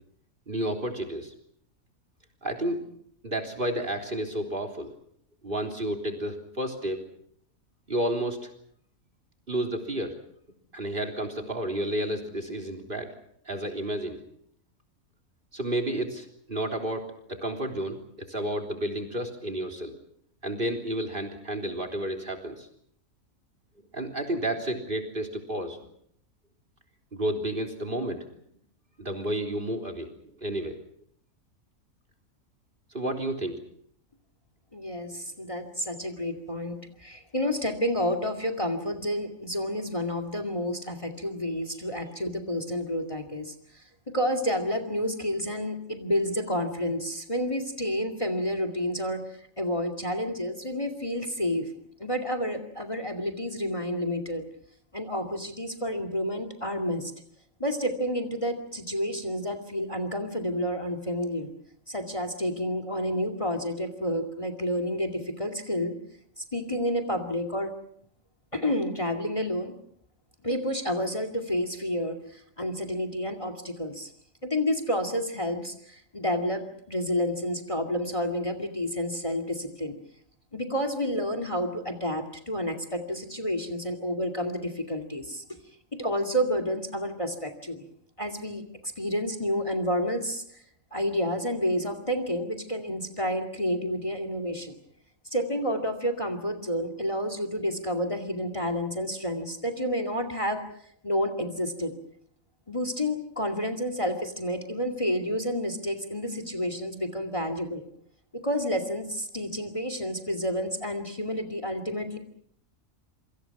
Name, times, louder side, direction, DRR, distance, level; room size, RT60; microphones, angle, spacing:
voice 1, 0.5-1.3 2.4-2.8 3.2-4.9 5.4-7.0 7.9-8.5 9.5-10.2 10.7-13.1 13.5-14.2 15.5-19.9 20.4-22.7 23.9-25.8 27.1-28.2 29.0-30.7 32.9-33.6, right 1 dB, 40° right, 7 dB, 3.7 m, -31 dB
voice 2, 34.7-43.5 44.1-49.2 49.6-51.6 52.0-54.4 54.9-57.1 57.6-61.5 61.9-65.9 66.4-67.7 68.5-69.7 70.4-74.1 74.4-79.9 80.5-85.4 86.0-87.8 88.2-90.4 90.9-94.8 95.3-100.6 101.0-101.9 102.7-107.8 108.4-112.2, equal, 25° left, 9 dB, 2.4 m, -30 dB
27.5 x 25.0 x 6.0 m, 0.68 s
omnidirectional pair, 1.4 m